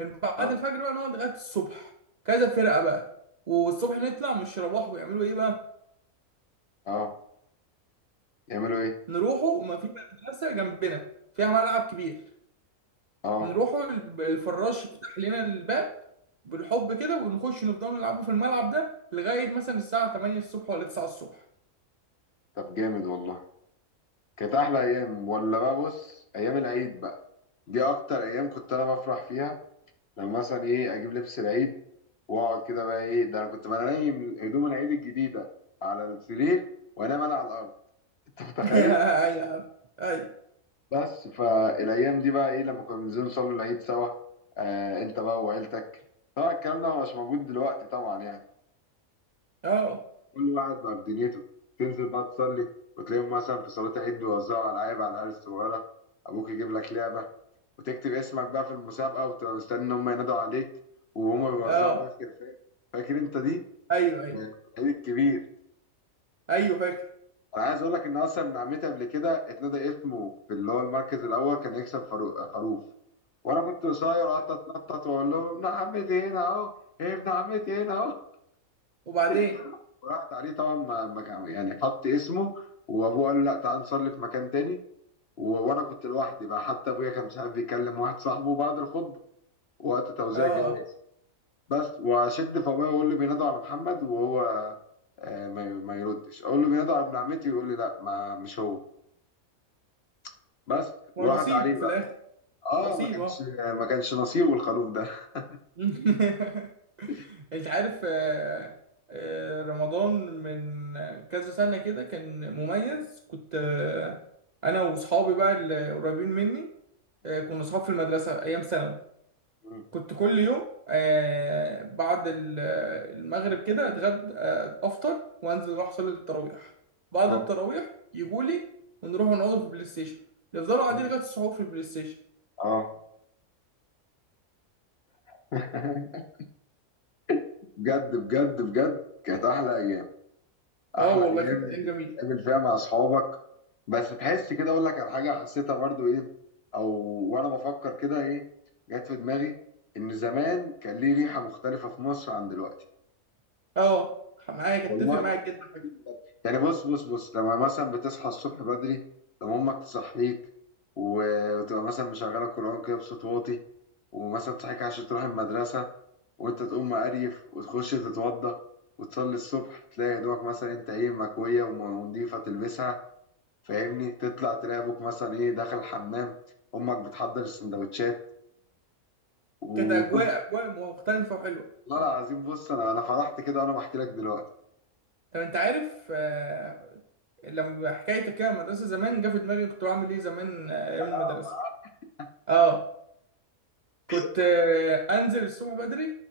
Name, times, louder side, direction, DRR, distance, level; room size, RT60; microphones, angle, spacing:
voice 1, 0.0-1.9 2.3-3.0 3.5-5.6 9.1-11.0 11.4-12.2 13.4-15.9 16.5-21.3 38.6-39.7 40.0-40.3 49.6-50.0 61.6-62.0 63.9-64.4 66.5-67.0 79.1-79.5 90.3-90.8 101.2-102.1 102.8-103.3 105.8-106.7 107.0-108.7 109.1-114.2 114.6-116.7 117.2-119.0 119.9-126.7 127.1-127.8 128.1-128.6 129.0-130.2 130.5-132.1 141.0-142.1 153.8-154.1 154.5-155.8 179.8-181.7 185.3-186.9 187.4-191.5 192.5-192.8 194.1-196.1, right 4 dB, 50° right, 2 dB, 0.5 m, -27 dB
voice 2, 8.5-9.0 13.2-13.5 22.6-23.4 24.4-27.1 27.7-29.6 30.2-31.7 32.3-35.4 35.8-36.6 37.0-37.7 38.4-38.9 40.9-44.1 44.6-45.8 46.4-48.4 50.4-51.4 51.8-52.7 53.0-55.8 56.2-57.3 57.8-60.7 61.2-62.1 62.4-62.5 62.9-63.6 64.3-65.4 67.5-72.8 73.4-74.6 74.9-76.7 77.0-78.1 80.0-82.6 82.9-84.8 85.4-89.1 89.8-90.8 91.7-94.8 95.2-98.8 100.7-100.9 101.2-101.9 102.6-105.6 107.1-107.2 119.6-119.8 127.3-127.4 130.9-131.0 132.6-132.9 135.5-136.2 137.3-137.4 137.8-139.0 139.2-140.1 140.9-141.9 142.1-143.3 143.9-146.3 146.7-148.4 148.9-149.5 149.9-152.7 154.9-155.3 156.1-156.2 156.4-159.0 159.4-160.4 161.0-163.6 164.1-165.9 166.4-168.6 169.0-173.0 173.7-176.3 176.7-178.1 179.6-180.2 181.9-184.4 191.1-191.7 194.1-194.3, left 3 dB, 55° left, 6 dB, 0.9 m, -29 dB
10.5 x 5.1 x 4.3 m, 0.74 s
omnidirectional pair, 1.5 m